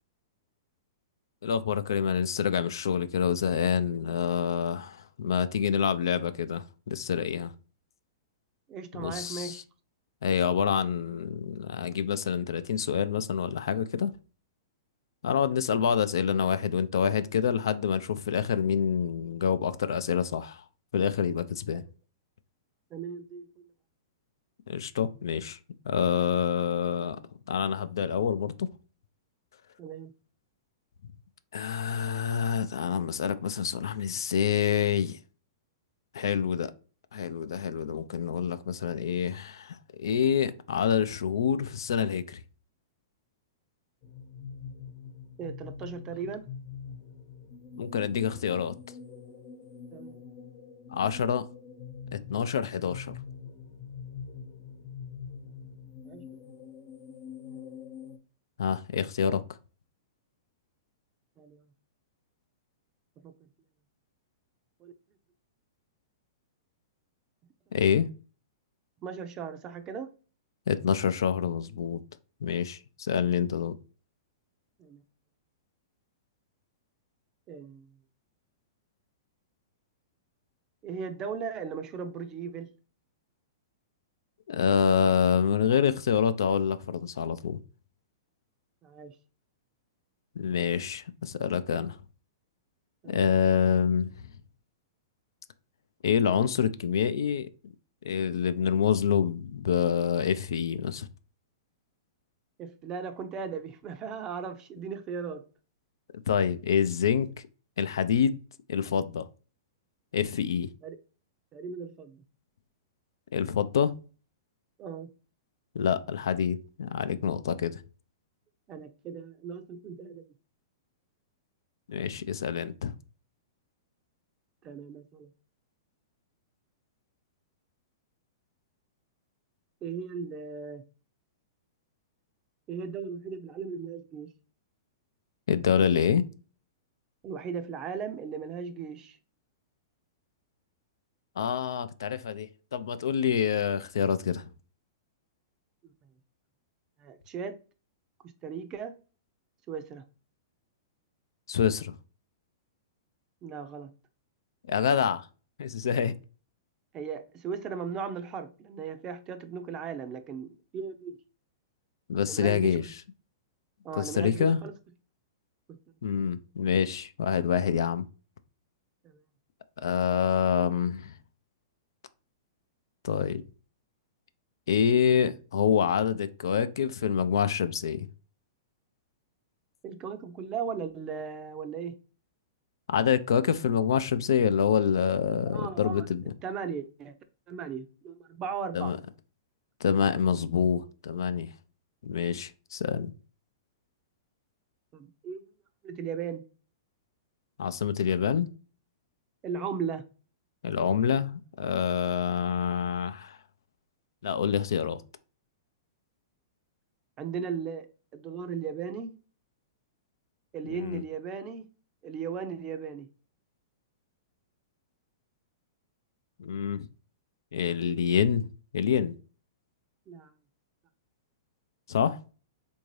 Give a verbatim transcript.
إيه الأخبار يا كريم؟ أنا لسه راجع من الشغل كده وزهقان. آه ما تيجي نلعب لعبة كده لسه راقيها. قشطة معاك بص، ماشي. هي عبارة عن هجيب مثلا تلاتين سؤال مثلا ولا حاجة كده. هنقعد نسأل بعض أسئلة، أنا واحد وأنت واحد كده لحد ما نشوف في الآخر مين جاوب أكتر أسئلة صح، في الآخر يبقى كسبان. تمام زي الفل. قشطة ماشي. آه تعالى أنا هبدأ الأول برضه. تمام. آه تعالى أما أسألك مثلا سؤال عامل إزاي. حلو ده حلو ده حلو ده ممكن نقول لك مثلا ايه. ايه عدد الشهور في السنة الهجري؟ إيه تلتاشر تقريبا. ممكن اديك اختيارات. تمام. عشرة، اتناشر، حداشر. عشرة. ها ايه اختيارك؟ ثانية واحدة بفكر فيها بس. هو الاتنين- ايه؟ اتناشر شهر صح كده؟ اتناشر شهر مظبوط. ماشي سألني انت طب. تمام. إيه إيه هي الدولة اللي مشهورة ببرج إيفل؟ آه من غير اختيارات اقول لك فرنسا على طول. عاش. ماشي اسألك انا. تمام. آه ايه العنصر الكيميائي اللي بنرمز له ب اف اي مثلا؟ إف لا أنا كنت أدبي ما أعرفش اديني اختيارات. طيب ايه الزنك، الحديد، الفضة؟ اف اي. تقري- تقريبا الفضة. الفضة. اه. لا الحديد، عليك نقطة كده. أنا كده أنا أصلا كنت أدبي. ماشي اسأل انت. تمام مثلا. إيه هي ال إيه هي الدولة الوحيدة في العالم اللي ملهاش جيش؟ الدولة اللي ايه؟ الوحيدة في العالم اللي ملهاش جيش. اه كنت عارفها دي، طب ما تقول لي آه، اختيارات كده. آه، تشاد، كوستاريكا، سويسرا. سويسرا. لا غلط. يا جدع ازاي؟ هي سويسرا ممنوعة من الحرب لأن هي فيها احتياطي بنوك العالم لكن فيها جيش. اللي بس ملهاش ليها جيش خ- جيش. اه اللي ملهاش جيش كوستاريكا. خالص كوست- كوستاريكا. امم ماشي واحد واحد يا عم. تمام. آم. طيب ايه هو عدد الكواكب في المجموعة الشمسية؟ الكواكب كلها ولا ال ولا ايه؟ عدد الكواكب في المجموعة الشمسية اللي هو ال- اه ضربة اه ال ثمانية. ثمانية هم أربعة تمام. وأربعة. تمام مظبوط تمانية. ماشي سأل. طب ايه عملة اليابان؟ عاصمة اليابان. العملة. العملة آه... لا قول لي اختيارات. عندنا ال- الدولار الياباني، الين مم. الياباني، اليوان الياباني. مم. الين الين. نعم. صح؟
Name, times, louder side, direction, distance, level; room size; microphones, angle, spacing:
voice 1, 1.4-7.5 8.9-9.6 10.2-14.1 15.2-20.6 20.9-21.8 24.7-25.6 25.8-27.2 27.5-28.7 31.5-35.2 36.1-36.7 37.1-42.4 47.8-48.7 50.9-51.5 52.1-53.2 58.6-59.4 67.7-68.1 70.7-72.0 72.4-73.7 84.5-87.6 90.4-92.0 93.1-94.3 96.0-97.5 98.0-101.1 106.3-107.3 107.8-108.4 108.7-109.3 110.1-110.7 113.3-113.9 115.7-117.8 121.9-122.9 135.5-136.2 141.4-144.5 151.5-151.9 154.7-155.3 155.6-156.1 162.1-162.8 164.0-164.6 166.0-168.1 169.8-171.1 173.0-173.4 174.7-178.1 182.9-186.3 188.7-189.0 189.8-191.5 192.0-193.1 197.6-198.5 200.6-203.4 204.2-205.0 210.6-211.0 216.4-216.9 217.5-218.5 218.7-219.2 221.9-222.2, left 7 dB, 80° left, 0.4 m, -27 dB
voice 2, 8.7-9.6 21.7-21.8 22.9-23.7 29.8-30.1 45.4-46.5 49.9-50.2 56.1-56.2 61.4-61.7 63.2-63.5 64.8-64.9 69.0-70.1 74.8-75.0 77.5-78.0 80.8-82.7 88.8-89.1 93.0-93.3 102.6-105.4 110.8-111.0 111.5-112.2 114.8-115.1 118.7-120.3 124.6-125.3 129.8-130.8 132.7-134.3 137.2-139.2 145.8-145.9 147.0-147.6 148.2-149.0 149.7-150.0 153.4-153.9 156.9-161.2 162.3-162.8 163.8-164.7 165.7-165.8 169.0-169.2 179.8-182.0 185.5-186.1 186.4-187.1 187.5-189.0 194.9-195.4 195.8-196.4 199.4-200.0 207.2-207.9 208.1-209.2 210.5-211.7 212.0-213.1 220.1-220.3, right 6 dB, 30° right, 0.5 m, -37 dB
sound 1, 44.0-58.2, left 6 dB, 50° left, 0.9 m, -44 dB
3.6 x 2.6 x 3.1 m
hypercardioid pair, 125°, 2 cm